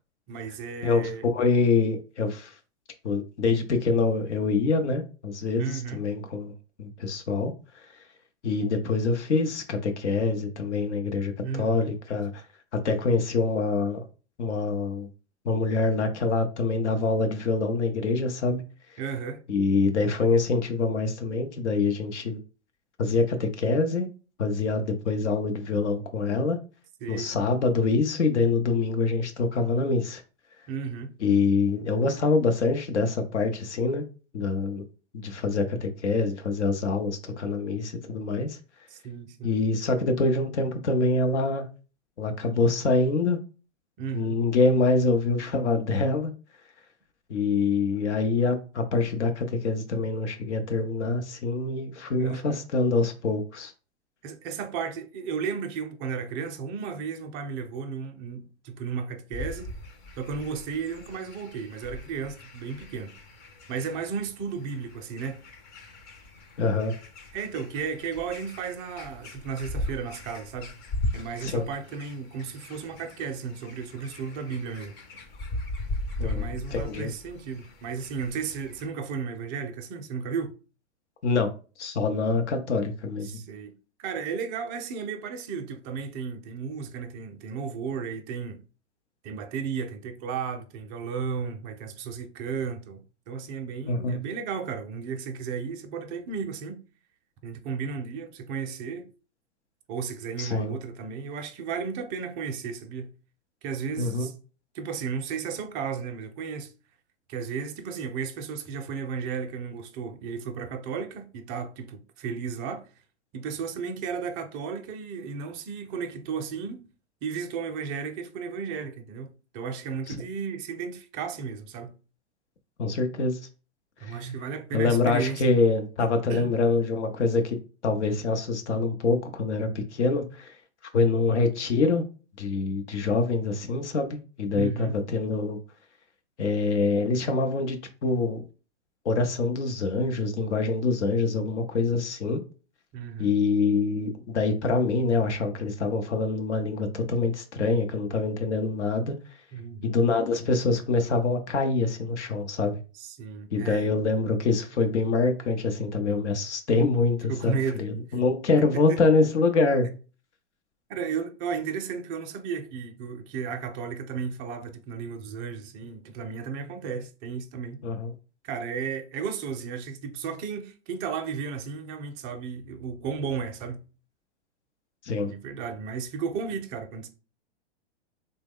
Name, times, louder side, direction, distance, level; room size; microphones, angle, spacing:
voice 1, 0.3-1.3 5.6-6.0 11.4-11.9 19.0-19.4 27.0-27.3 30.7-31.1 38.9-39.5 44.0-44.4 52.2-52.6 54.2-59.7 60.2-63.1 63.7-65.4 67.3-70.7 71.1-74.9 76.2-80.5 83.2-83.7 84.0-88.6 89.2-96.8 97.4-99.1 99.9-103.1 103.6-104.3 104.7-106.7 107.3-112.9 113.3-116.9 117.2-121.9 124.0-125.5 126.0-126.5 134.5-135.0 142.9-143.4 149.5-150.0 152.9-153.9 157.3-158.2 158.6-159.0 160.9-167.8 168.4-173.8 175.2-177.1, right 6 dB, 25° right, 0.4 m, -34 dB
voice 2, 0.8-2.5 3.0-6.5 6.8-7.5 8.4-12.4 12.7-14.0 14.4-15.1 15.4-18.6 19.5-22.4 23.0-24.1 24.4-26.6 27.1-30.2 31.2-34.0 34.3-34.8 35.1-38.6 39.4-41.7 42.2-43.4 44.1-46.3 47.3-53.7 66.6-66.9 71.4-71.7 76.2-77.1 81.2-81.5 81.8-83.3 93.9-94.2 100.4-100.8 104.0-104.3 120.1-120.2 122.8-123.4 124.0-124.2 124.7-127.6 127.8-130.6 130.9-132.0 132.4-135.6 136.4-138.4 139.0-142.4 143.2-149.1 149.8-152.8 153.5-159.9 167.8-168.1 175.0-175.3, left 3 dB, 90° left, 0.7 m, -25 dB
sound 1, 59.3-78.9, left 2 dB, 30° left, 0.5 m, -38 dB
3.1 x 2.2 x 3.5 m
hypercardioid pair, 130°, 34 cm